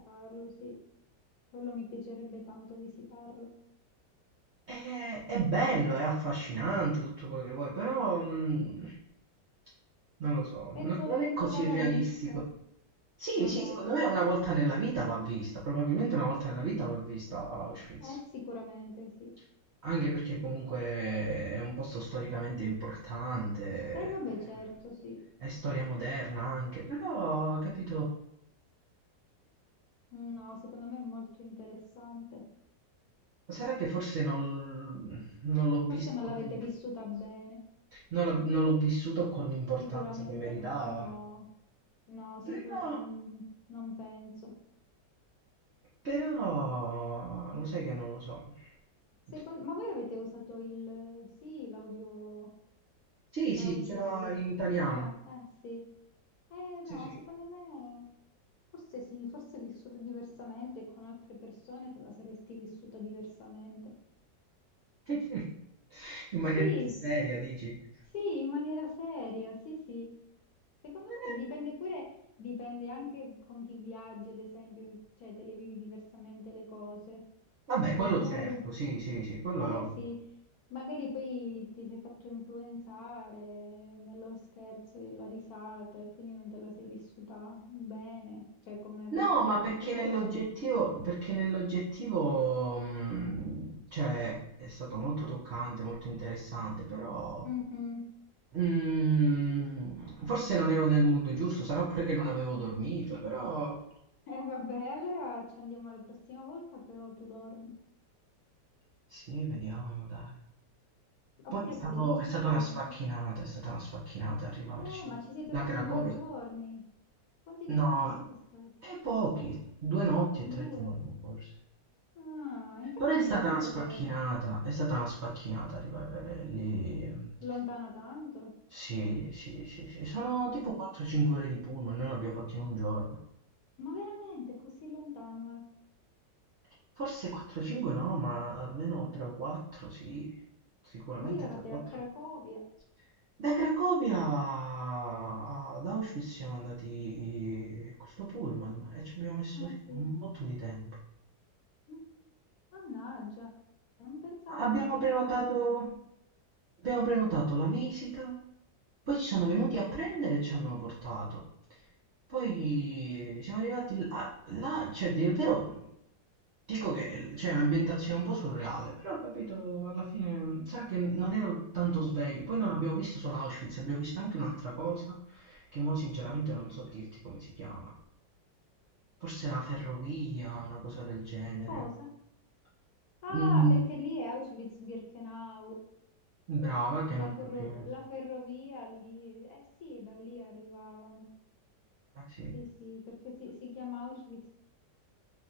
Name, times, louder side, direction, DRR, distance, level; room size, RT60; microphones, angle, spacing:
voice 1, 0.1-0.8 1.5-3.5 10.7-12.4 13.4-13.9 18.0-19.3 23.9-25.2 30.1-32.4 36.1-37.6 39.8-41.5 42.1-43.4 43.7-44.5 49.3-52.5 53.5-54.4 54.8-55.8 56.5-58.0 58.7-63.9 66.6-66.9 68.1-70.1 70.8-72.1 72.4-77.2 78.0-78.6 79.6-80.1 80.7-90.3 97.4-98.0 104.3-107.7 111.4-112.8 114.8-116.8 117.5-118.0 118.5-118.7 120.4-120.9 122.2-124.0 127.4-128.5 130.6-130.8 133.8-135.6 141.2-142.6 149.5-150.1 151.9-152.0 152.7-153.5 154.0-154.7 155.2-155.7 181.7-182.1 183.2-185.8 187.1-191.3 192.5-194.5, left 3 dB, 65° left, 0 dB, 1.1 m, -41 dB
voice 2, 4.7-8.9 10.2-12.4 13.2-18.2 19.8-24.1 25.4-28.1 33.5-36.1 36.4-36.6 37.9-40.0 40.3-41.1 42.5-43.0 46.0-48.7 53.3-55.1 56.9-57.2 65.1-65.5 65.9-66.7 67.0-67.8 71.1-71.4 77.7-80.0 89.1-97.5 98.5-103.8 109.1-110.3 111.5-115.0 115.5-116.2 117.7-118.2 118.8-119.6 119.8-121.5 123.0-127.3 128.7-133.2 137.0-140.3 140.8-141.4 141.7-141.8 143.4-150.9 154.5-155.9 156.8-158.4 159.1-161.4 162.3-165.8 166.7-177.9 179.2-181.8 183.3-183.8 186.5-187.8 192.1-192.6, right 3 dB, 65° right, -6 dB, 0.6 m, -32 dB
3.1 x 2.6 x 2.6 m, 0.76 s
omnidirectional pair, 1.9 m